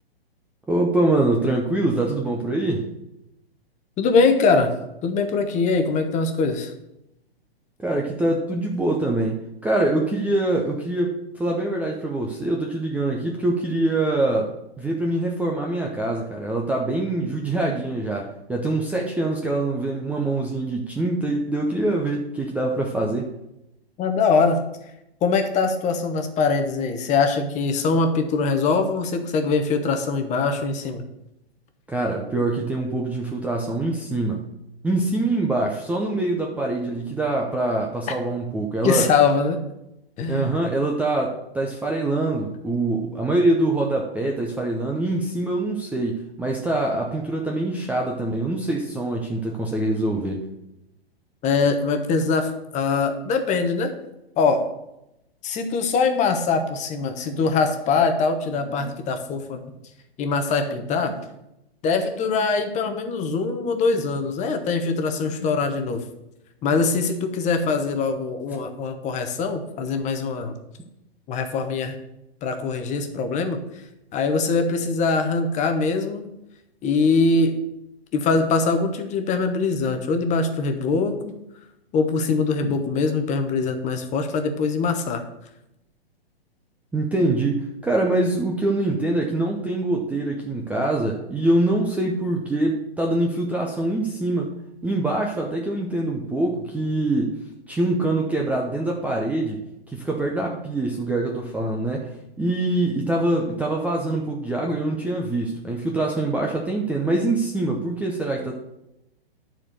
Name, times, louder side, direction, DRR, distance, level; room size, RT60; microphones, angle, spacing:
voice 1, 0.7-2.9 7.8-23.3 31.9-34.4 34.8-39.1 40.3-50.4 86.9-94.5 94.8-97.3 97.7-99.6 99.9-102.1 102.4-108.5, right 2 dB, 5° right, -1 dB, 0.6 m, -24 dB
voice 2, 4.0-4.7 5.0-6.7 24.0-24.6 25.2-31.0 38.8-39.6 40.2-40.5 51.4-53.9 54.4-54.7 55.4-59.6 60.2-61.1 61.8-66.0 66.6-70.6 71.3-72.0 72.4-73.8 74.1-76.3 76.8-77.5 78.1-81.3 81.9-85.2, left 4 dB, 25° left, 6 dB, 1.0 m, -22 dB
9.7 x 4.5 x 6.7 m, 0.87 s
hypercardioid pair, 125°, 31 cm